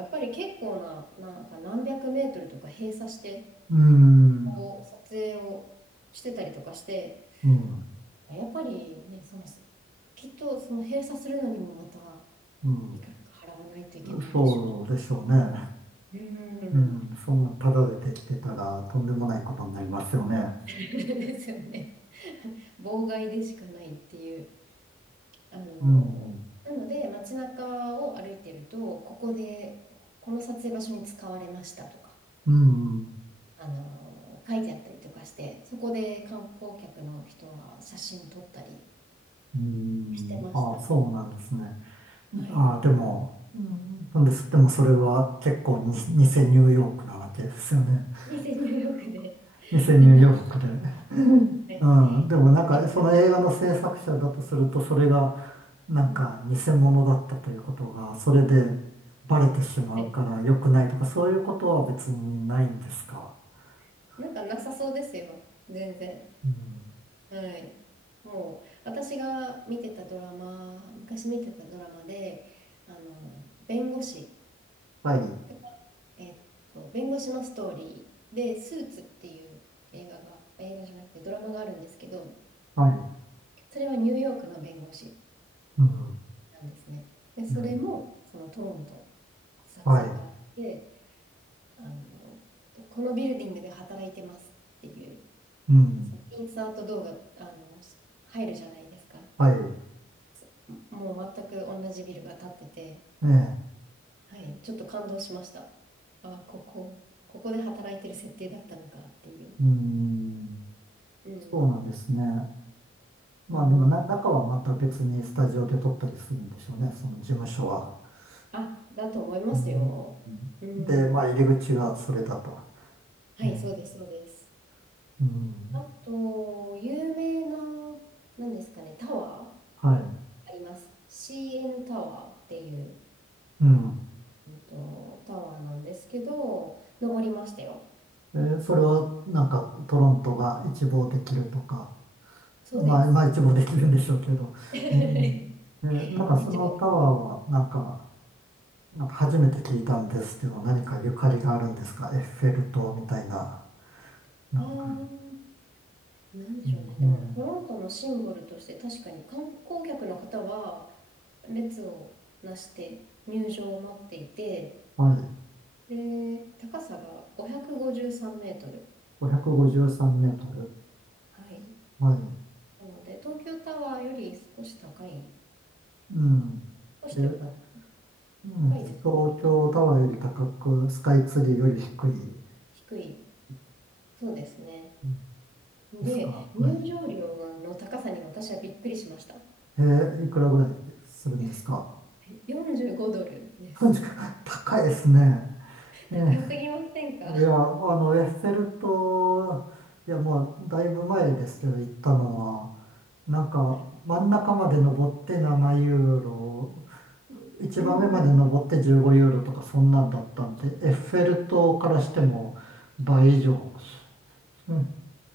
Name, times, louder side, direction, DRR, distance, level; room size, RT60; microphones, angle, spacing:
voice 1, 0.0-3.4 4.5-4.8 5.1-5.6 6.1-7.5 8.3-9.5 10.2-12.2 13.0-14.6 16.1-16.9 20.7-21.9 22.1-24.4 25.5-26.3 26.6-29.7 30.2-32.1 33.6-38.8 40.1-40.9 42.4-42.6 48.2-49.3 49.6-50.1 51.7-51.8 52.1-52.2 52.7-53.1 56.0-56.2 60.0-60.1 64.2-65.4 65.7-66.2 67.3-67.7 68.2-74.2 75.6-75.7 76.2-76.4 76.7-78.0 78.3-79.6 79.9-82.3 83.7-85.1 86.5-87.0 87.4-88.0 88.3-89.0 89.7-90.3 90.6-90.8 91.8-92.3 92.7-94.4 94.8-95.2 96.3-97.9 98.3-99.3 100.7-103.0 104.3-105.7 106.2-107.0 107.4-109.6 111.2-111.7 113.5-114.0 118.5-120.1 120.6-121.2 123.4-124.3 125.7-128.0 128.4-129.5 130.5-130.8 131.1-133.0 134.5-136.7 137.0-137.8 142.6-143.0 144.7-145.5 145.9-146.7 154.6-155.4 156.3-160.8 161.4-162.1 162.4-163.0 163.3-164.7 165.9-168.8 171.3-171.7 172.8-175.3 177.0-177.5 178.7-179.0 179.4-179.5 182.9-183.2 184.2-184.9 185.9-189.4 191.4-191.6 192.2-193.8 195.9-197.5 203.7-203.8 207.8-208.4, right 1 dB, 40° right, 2 dB, 1.2 m, -35 dB
voice 2, 3.7-4.5 7.4-7.8 12.6-13.0 14.0-15.7 16.7-20.5 25.8-26.4 32.5-33.1 39.5-41.7 42.0-43.3 43.5-48.3 49.7-55.6 55.9-57.2 57.4-58.7 59.3-63.3 66.4-66.9 75.0-75.3 82.8-83.0 85.8-86.1 87.5-87.7 89.8-90.1 95.7-96.1 99.4-99.7 103.2-103.5 109.6-110.6 111.5-112.4 113.5-117.9 118.3-118.4 119.5-119.9 120.3-120.5 120.9-122.6 123.4-123.6 125.2-125.8 129.8-130.1 133.6-134.0 138.3-141.9 142.7-145.3 145.8-147.9 148.9-153.6 153.9-154.1 154.5-154.9 156.6-157.3 165.0-165.3 169.2-170.7 172.0-172.3 176.1-176.6 177.2-177.3 178.4-182.4 185.0-185.2 186.6-186.8 189.8-190.7 191.2-191.9 193.8-196.4 197.2-202.7 203.3-207.0 207.3-214.0 214.7-214.8, right 1 dB, 80° right, 1 dB, 0.7 m, -23 dB
11.5 x 4.6 x 2.6 m, 0.81 s
head